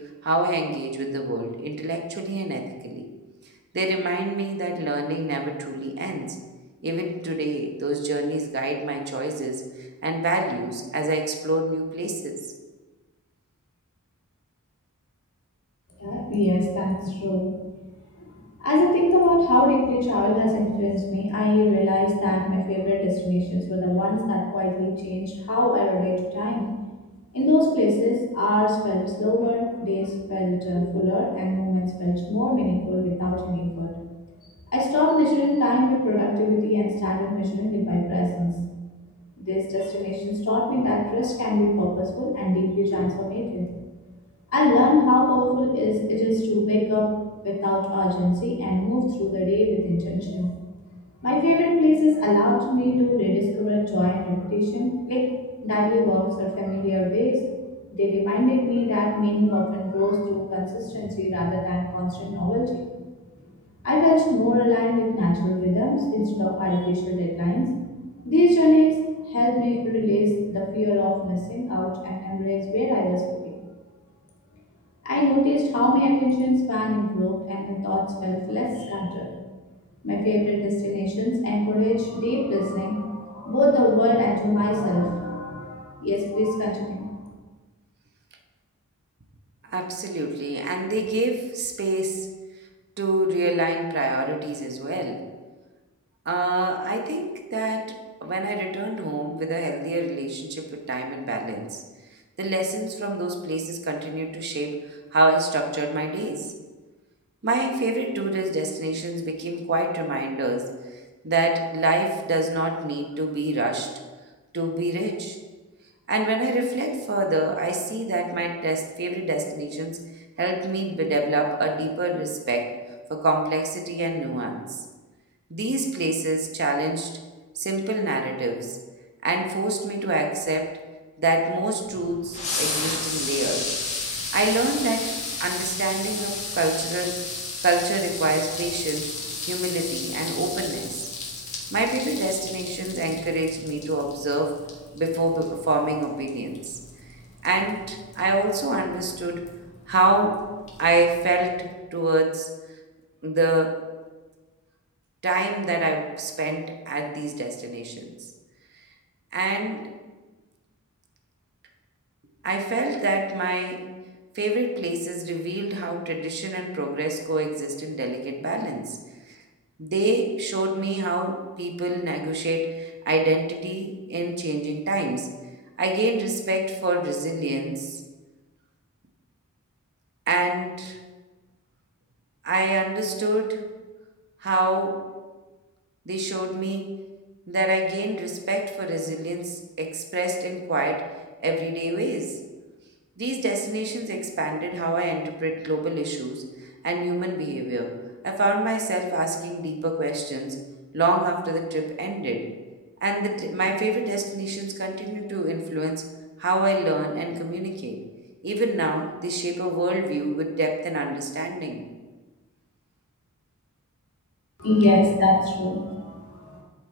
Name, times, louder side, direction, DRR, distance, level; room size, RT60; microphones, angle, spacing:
voice 1, 0.2-3.0 3.7-6.4 6.8-9.6 10.0-12.3 89.6-92.3 93.0-95.2 96.3-101.8 102.4-106.5 107.4-110.7 111.2-113.9 114.5-115.4 116.1-120.0 120.4-122.7 123.1-124.6 125.5-127.1 127.5-128.8 129.2-130.7 131.2-133.7 134.3-135.1 135.4-137.2 137.6-139.1 139.5-141.0 141.7-144.6 144.9-146.8 147.4-149.4 149.9-150.4 150.8-152.5 153.2-153.8 155.2-158.1 159.3-159.8 162.4-163.8 164.3-169.0 169.3-169.4 169.8-175.3 175.8-178.0 180.3-181.0 182.4-183.6 184.4-185.0 186.1-186.9 187.5-191.1 191.4-192.3 193.2-196.4 196.8-197.9 198.2-200.5 200.9-202.4 203.0-206.0 206.4-208.0 208.4-211.8, right 2 dB, 50° right, 4 dB, 1.0 m, -26 dB
voice 2, 16.0-17.5 18.2-26.7 27.3-33.9 34.7-38.7 39.4-43.7 44.5-47.1 47.4-50.5 51.2-55.4 55.6-57.5 57.9-62.8 63.8-67.7 68.2-73.5 75.0-79.3 80.0-87.2 214.6-216.6, left 1 dB, 90° left, -2 dB, 1.9 m, -22 dB
Hose Sounds, 131.8-151.6, left 3 dB, 35° left, 1.6 m, -34 dB
10.5 x 4.3 x 4.6 m, 1.3 s
head